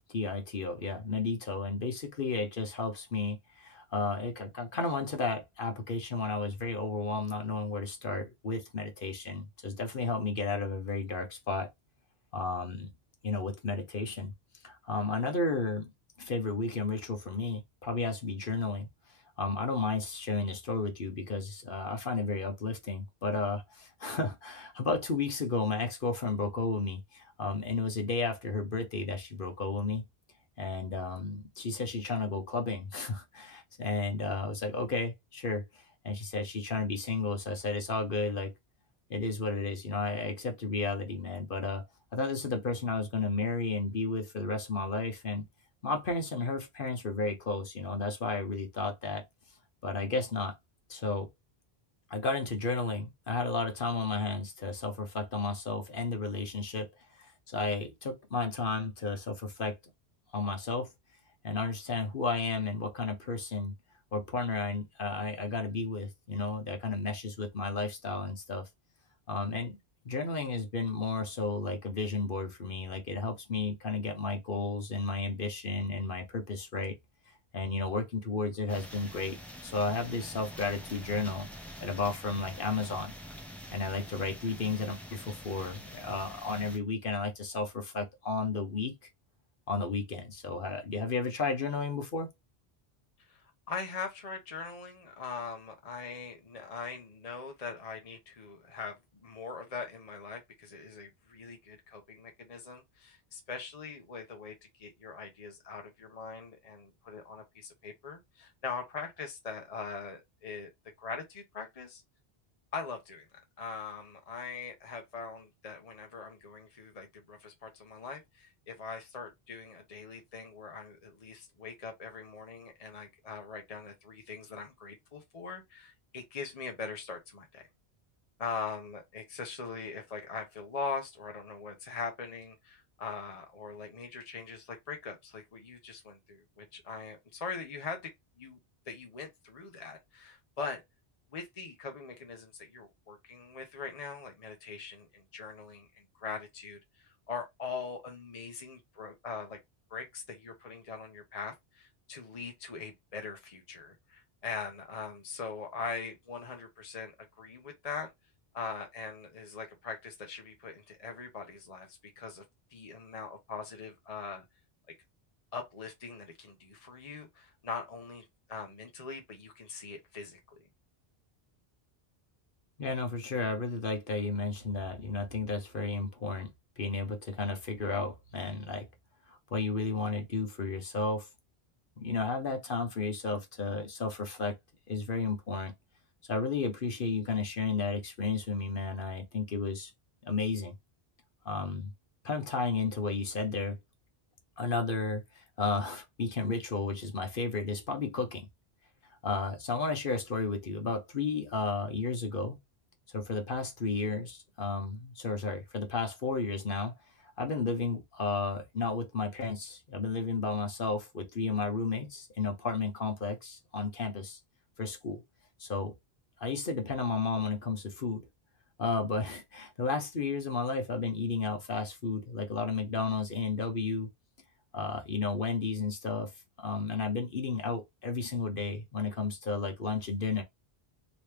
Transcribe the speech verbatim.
D I T O, yeah, Medito, and basically it just helps me. Uh, it kind of went to that application when I was very overwhelmed, not knowing where to start with meditation. So it's definitely helped me get out of a very dark spot. Um, you know, with meditation. Um, another favorite weekend ritual for me probably has to be journaling. Um, I don't mind sharing this story with you because uh, I find it very uplifting. But uh, about two weeks ago, my ex girlfriend broke up with me, um, and it was a day after her birthday that she broke up with me. And um, she said she's trying to go clubbing, and uh, I was like, okay, sure. And she said she's trying to be single, so I said it's all good. Like it is what it is. You know, I, I accept the reality, man. But uh, I thought this is the person I was going to marry and be with for the rest of my life. And my parents and her parents were very close. You know, that's why I really thought that. But I guess not. So I got into journaling. I had a lot of time on my hands to self reflect on myself and the relationship. So I took my time to self reflect on myself and understand who I am and what kind of person or partner I I, I got to be with. You know, that kind of meshes with my lifestyle and stuff. Um, and journaling has been more so like a vision board for me. Like it helps me kind of get my goals and my ambition and my purpose right. And, you know, working towards it has been great. So I have this self gratitude journal that I bought from like Amazon. And I like to write three things that I'm grateful for uh, on every weekend. I like to self reflect on the week, on the weekend. So uh, have you ever tried journaling before? I have tried journaling. Um, I kn- I know that I need to have more of that in my life because it is a really good coping mechanism, especially with a way to get your ideas out of your mind and put it on a piece of paper. Now, I practice that uh, it, the gratitude practice. I love doing that. Um, I have found that whenever I'm going through like the roughest parts of my life, if I start doing a daily thing where I at least wake up every morning and I uh, write down the three things that I'm grateful for, it gives me a better start to my day. Um, especially if like I feel lost or I don't know what's happening, uh, or like major changes like breakups, like what you just went through, which I am sorry that you had to you that you went through that, but with the coping mechanisms that you're working with right now, like meditation and journaling and gratitude, are all amazing bro- uh, like bricks that you're putting down on your path to lead to a better future. And um, so I one hundred percent agree with that. Uh, and is like a practice that should be put into everybody's lives because of the amount of positive, uh, like uplifting that it can do for you, not only uh, mentally, but you can see it physically. Yeah, no, for sure. I really like that you mentioned that. You know, I think that's very important, being able to kind of figure out, man, like what you really want to do for yourself. You know, have that time for yourself to self reflect is very important. So I really appreciate you kind of sharing that experience with me, man. I think it was amazing. Um, Kind of tying into what you said there, another uh, weekend ritual, which is my favorite, is probably cooking. Uh, so I want to share a story with you. About three uh, years ago, so for the past three years, um, sorry, sorry, for the past four years now, I've been living uh, not with my parents. I've been living by myself with three of my roommates in an apartment complex on campus for school. So I used to depend on my mom when it comes to food. Uh, but the last three years of my life, I've been eating out fast food, like a lot of McDonald's, A and W, uh, you know, Wendy's and stuff. Um, and I've been eating out every single day when it comes to like lunch and dinner.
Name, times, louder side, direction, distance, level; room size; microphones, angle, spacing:
voice 1, 0.0-11.7 12.3-12.9 13.2-14.3 14.6-15.9 16.2-18.9 19.4-30.0 30.6-38.5 39.1-41.9 42.1-45.4 45.8-49.2 49.8-50.5 50.9-51.3 52.1-56.9 57.2-59.8 60.3-60.9 61.4-63.7 64.1-68.7 69.3-69.8 70.0-77.0 77.5-79.4 79.6-81.5 81.8-83.1 83.7-88.9 89.7-92.3 172.8-176.5 176.8-178.9 179.3-181.3 182.0-184.5 184.9-185.7 186.3-189.9 190.2-190.7 191.4-191.9 192.2-193.8 194.6-195.2 195.6-198.4 199.2-202.6 203.1-206.9 207.4-214.4 214.8-215.2 215.6-215.9 216.4-218.2 218.8-224.1 224.7-226.3 226.6-230.4, left 4 dB, 60° left, 1.0 m, -33 dB
sound 1, 78.7-86.8, equal, ahead, 0.7 m, -46 dB
voice 2, 93.2-110.7 111.0-112.0 112.7-113.3 113.6-127.6 128.4-138.1 138.4-138.6 138.9-140.8 141.3-149.6 149.9-158.1 158.5-162.4 162.7-164.4 165.5-170.6, left 5 dB, 40° left, 0.7 m, -42 dB
3.0 x 3.0 x 3.3 m
omnidirectional pair, 1.0 m